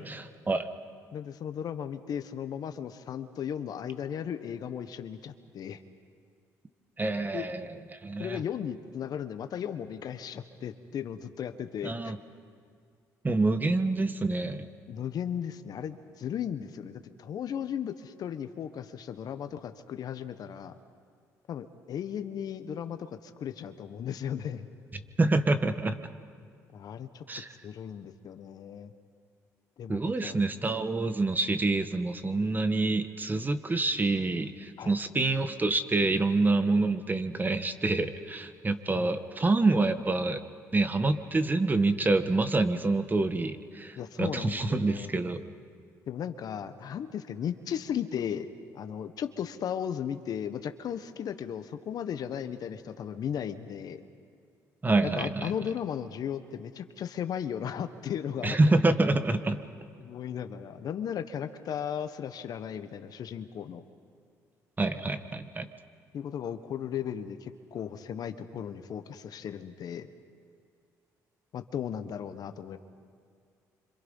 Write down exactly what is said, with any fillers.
はい。なんでそのドラマ見て、そのままそのさんとよんの間にある映画も一緒に見ちゃって、で、それがえよんに繋がるんで、またよんも見返しちゃってっていうのをずっとやってて、ああ、もう無限ですね。無限ですね。あれ、ずるいんですよね。だって登場人物一人にフォーカスしたドラマとか作り始めたら、多分永遠にドラマとか作れちゃうと思うんですよね。あれちょっとずるいんですよね。ですも見ちゃう。ごいですね、スター・ウォーズのシリーズもそんなに続くし、そのスピンオフとしていろんなものも展開して、やっぱファンはやっぱね、ハマって全部見ちゃうとまさにその通りいや、だとそうなんです思うんですよね。けど。でもなんか、なんていうんですか、ニッチすぎて、あの、ちょっとスター・ウォーズ見て、まあ、若干好きだけど、そこまでじゃないみたいな人は多分見ないんで、はいはいはいなんかあ、あのドラマの需要ってめちゃくちゃ狭いよなっていうのがは思いながら、なんならキャラクターすら知らないみたいな主人公の、いはいはいはい。っていうことが起こるレベルで結構狭いところにフォーカスしてるんで、まあどうなんだろうなと思います。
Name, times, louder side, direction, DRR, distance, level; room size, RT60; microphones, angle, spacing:
voice 1, 0.0-0.7 7.0-8.4 11.8-12.2 13.2-14.7 25.2-25.9 27.3-27.5 29.9-40.4 40.7-45.4 54.8-55.5 58.4-59.6 64.8-65.7, right 2 dB, 25° right, 9 dB, 1.4 m, -27 dB
voice 2, 1.1-5.8 7.3-7.5 8.2-12.1 14.9-20.8 21.5-24.7 26.7-28.9 29.8-30.4 34.8-35.0 38.9-39.1 44.0-45.1 46.1-48.5 48.7-54.0 55.0-58.6 60.0-63.8 66.1-70.1 71.5-72.8, left 8 dB, 60° left, 10 dB, 1.2 m, -36 dB
27.0 x 26.0 x 5.5 m, 2.2 s
supercardioid pair, 65°, 7 cm